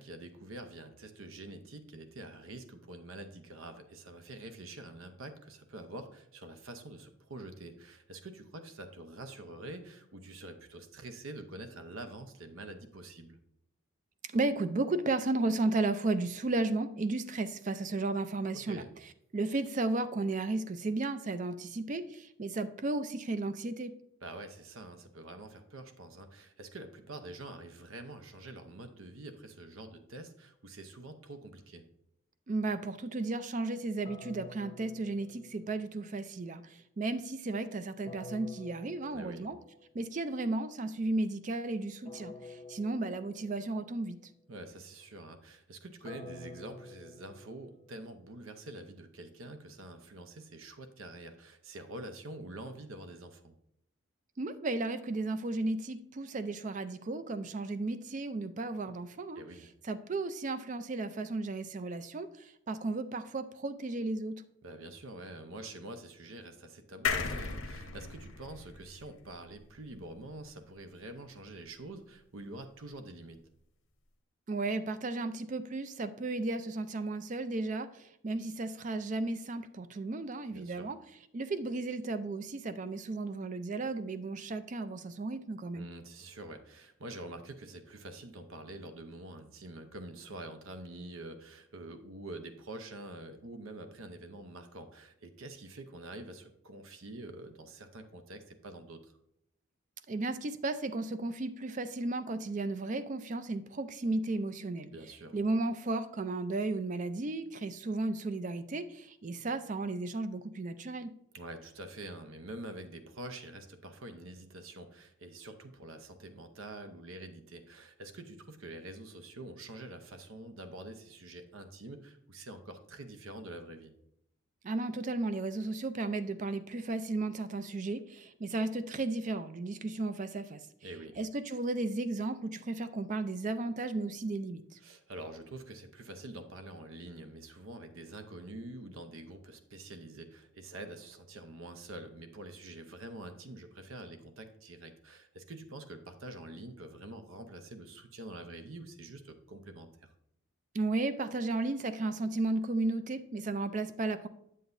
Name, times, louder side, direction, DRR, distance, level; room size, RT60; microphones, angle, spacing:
voice 1, 0.0-13.4 18.7-18.9 24.2-31.9 39.1-39.5 44.5-53.5 59.4-59.7 64.6-73.4 80.5-80.9 85.7-99.1 104.9-105.4 111.3-123.9 130.8-131.2 134.8-150.1, right 2 dB, 75° right, 8 dB, 0.7 m, -46 dB
voice 2, 14.3-18.8 19.3-23.9 32.5-39.6 39.9-44.2 54.4-59.4 59.8-64.4 74.5-81.0 81.3-85.9 100.1-104.9 105.3-111.1 124.6-130.6 131.2-134.8 150.7-154.3, right 2 dB, 35° right, 12 dB, 0.4 m, -34 dB
sound 1, 34.1-36.1 38.1-39.9 42.1-43.9 46.1-48.3, left 2 dB, 20° left, 0.5 m, -49 dB
sound 2, 67.0-70.5 70.9-71.0 71.2-71.3, left 5 dB, 75° left, 0.9 m, -37 dB
8.0 x 7.6 x 2.6 m, 0.76 s
head